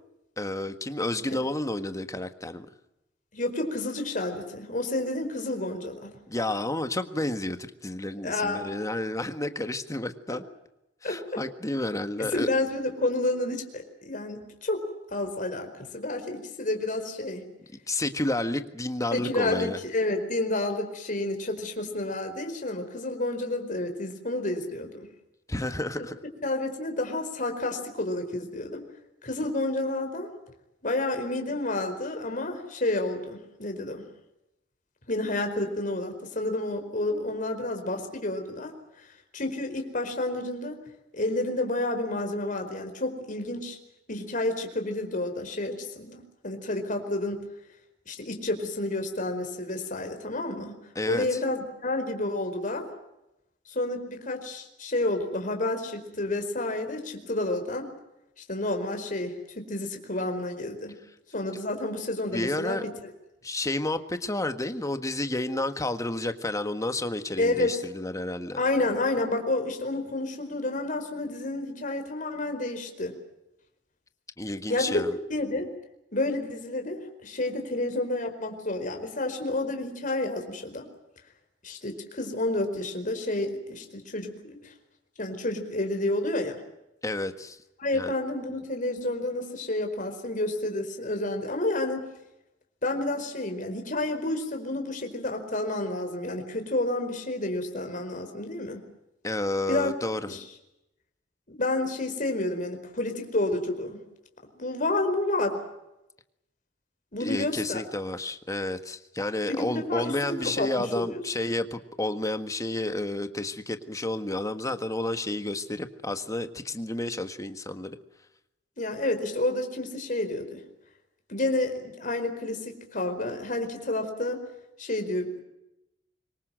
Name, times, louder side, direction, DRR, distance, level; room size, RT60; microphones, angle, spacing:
voice 1, 0.4-2.7 6.3-10.4 11.0-12.5 17.9-19.8 25.5-26.2 50.9-51.4 62.3-62.9 63.4-68.6 74.4-75.1 87.0-87.6 87.9-88.1 99.2-100.3 107.2-118.0, left 1 dB, 20° left, 9 dB, 1.6 m, -31 dB
voice 2, 3.3-6.1 8.2-8.8 11.0-11.2 12.2-14.8 15.1-17.4 19.1-25.1 26.4-28.9 29.2-30.3 30.8-34.0 35.1-39.1 39.3-40.8 41.1-43.8 44.1-47.4 48.1-50.8 51.1-52.9 53.7-57.9 58.5-60.9 61.3-62.9 67.4-67.7 68.6-73.1 74.7-75.0 75.3-75.7 76.1-80.9 81.6-84.7 85.2-86.6 87.8-92.0 92.8-98.8 99.7-99.9 100.3-100.4 101.5-104.0 104.5-105.6 107.1-107.8 109.5-111.2 118.8-120.6 121.3-124.4 124.8-125.4, left 2 dB, 45° left, 5 dB, 4.7 m, -30 dB
26.0 x 23.0 x 7.6 m, 0.89 s
head